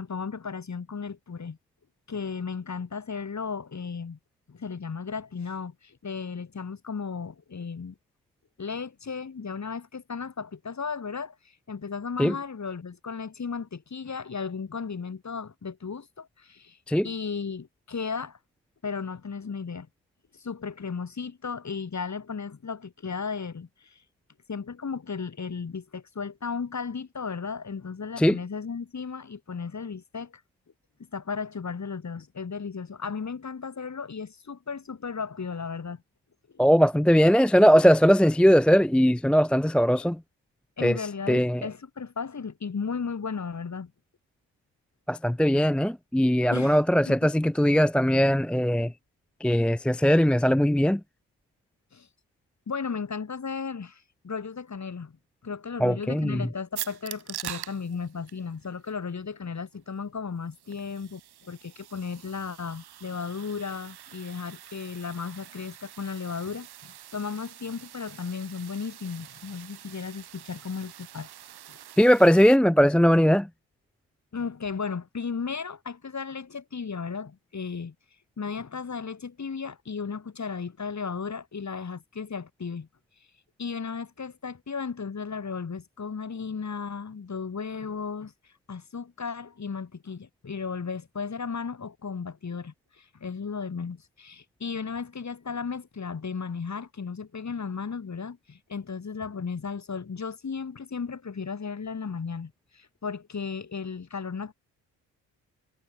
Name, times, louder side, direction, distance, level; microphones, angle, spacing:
voice 1, 0.0-1.6 2.1-4.2 4.5-7.9 8.6-11.3 11.7-16.8 17.0-18.4 18.8-19.9 20.3-24.0 24.5-30.3 31.1-36.0 40.8-43.9 46.5-46.8 47.1-47.3 51.9-52.1 52.7-55.2 55.4-71.3 71.7-71.8 74.3-77.9 78.4-82.9 83.6-88.3 88.7-104.5, left 5 dB, 35° left, 6.4 m, -35 dB
voice 2, 36.6-40.2 40.8-41.6 45.1-48.9 49.4-51.0 55.8-56.4 72.0-73.5, equal, ahead, 0.6 m, -20 dB
sound 1, 56.8-72.6, right 12 dB, 55° right, 2.4 m, -45 dB
figure-of-eight pair, 40°, 47 cm